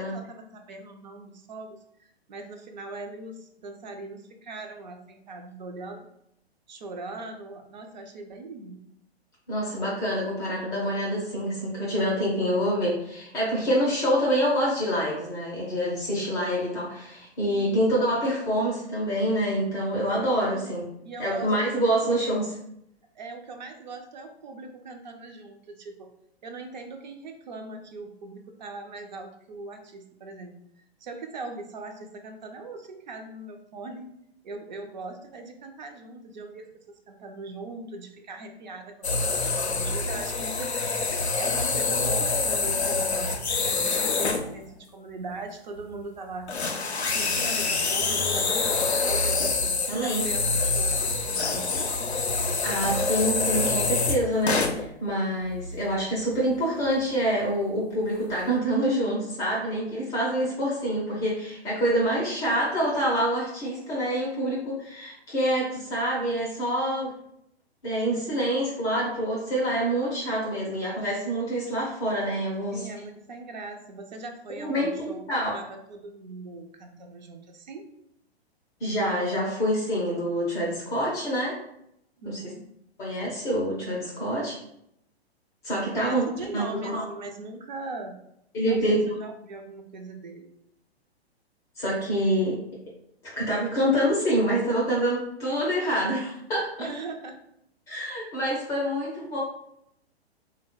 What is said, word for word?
ela estava sabendo ou não dos fogos, mas no final ela e os dançarinos ficaram lá sentados olhando, chorando. Nossa, eu achei bem lindo. Nossa, bacana, vou parar pra dar uma olhada assim, assim que eu tiver um tempinho, eu vou ver. É porque no show também eu gosto de lives, né? De assistir live e tal. E tem toda uma performance também, né? Então eu adoro, assim. Eu é o que eu mais gosto nos shows. É, o que eu mais gosto é o público cantando junto. Tipo, eu não entendo quem reclama que o público tá mais alto que o artista, por exemplo. Se eu quiser ouvir só o artista cantando, eu ouço em casa no meu fone. Eu, eu gosto é de cantar junto, de ouvir as pessoas cantando junto, de ficar arrepiada com as pessoas. Eu acho muito é de comunidade, todo mundo tá lá. Ah, sim, sim, com certeza, né? Mas eu acho que é super importante é, o, o público tá cantando junto, sabe? Nem que eles fazem esse esforcinho, porque é a coisa mais chata ela tá lá o artista, né? E o público quieto, sabe? É só é, em silêncio, claro, pro outro, sei lá, é muito chato mesmo. E acontece muito isso lá fora, né? Alguns... Sim, é muito sem graça. Você já foi a um show que tava todo mundo cantando junto assim? Já, já fui sim, do Travis Scott, né? Não sei se você conhece o Travis Scott. Só que tava um de nome, assim, mas nunca. Ele fez. Eu já ouvi alguma coisa dele. Só que eu tava cantando sim, mas tava cantando tudo errado. Mas foi muito bom.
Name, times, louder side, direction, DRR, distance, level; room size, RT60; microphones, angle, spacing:
voice 1, 0.0-6.1 6.7-8.9 17.4-17.8 20.5-20.7 21.0-22.2 23.1-26.1 26.4-34.1 34.4-40.8 41.3-46.6 47.1-49.6 49.9-51.9 61.9-62.3 72.7-75.3 75.5-77.9 82.2-82.7 85.9-88.2 88.6-90.5 96.8-97.4, right 3 dB, 45° right, 5 dB, 0.5 m, -40 dB
voice 2, 9.5-20.8 21.2-22.5 49.9-50.2 52.6-67.1 67.8-72.9 74.6-75.5 78.8-81.6 82.3-82.5 83.0-84.6 85.6-86.2 86.5-87.0 88.5-89.2 91.8-92.6 93.4-96.9 97.9-99.4, equal, 10° left, -5 dB, 0.4 m, -26 dB
sound 1, 39.0-44.5 45.8-45.9 46.5-54.9 55.5-55.8 56.4-56.5 56.9-57.0, left 4 dB, 90° left, 0.5 m, -26 dB
3.4 x 2.1 x 3.9 m, 0.76 s
figure-of-eight pair, 115°, 32 cm